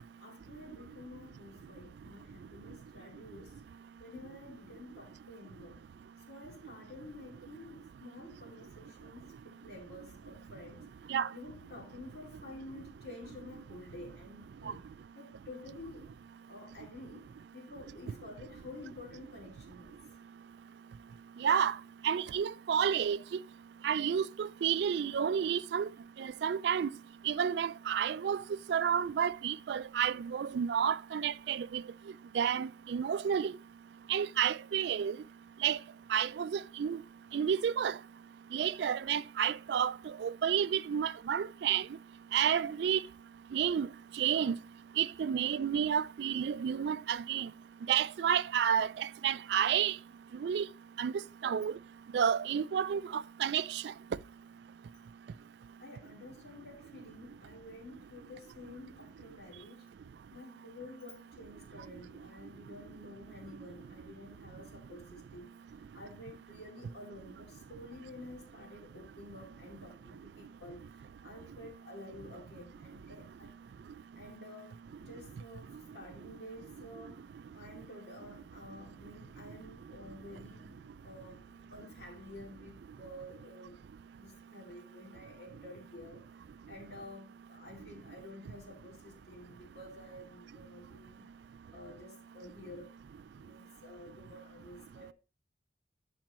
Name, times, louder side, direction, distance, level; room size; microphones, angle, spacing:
voice 1, 0.2-3.6 4.0-5.9 6.3-10.9 11.3-14.9 15.1-16.1 16.5-17.3 17.5-20.0 55.8-59.9 60.3-70.8 71.2-73.6 74.1-77.3 77.5-83.8 84.2-86.3 86.7-91.3 91.7-95.1, left 1 dB, 60° left, 2.4 m, -50 dB
voice 2, 21.4-21.8 22.0-23.2 23.8-25.9 26.2-26.9 27.3-28.4 28.7-31.8 32.3-33.5 34.1-35.2 35.6-35.8 36.1-37.0 37.3-38.0 38.5-39.9 40.2-41.8 42.3-43.0 43.5-43.9 44.2-44.5 45.0-47.5 47.9-50.0 50.4-50.7 51.0-51.1 51.4-51.7 52.1-53.8, right 8 dB, 70° right, 0.3 m, -30 dB
12.0 x 5.0 x 3.0 m
head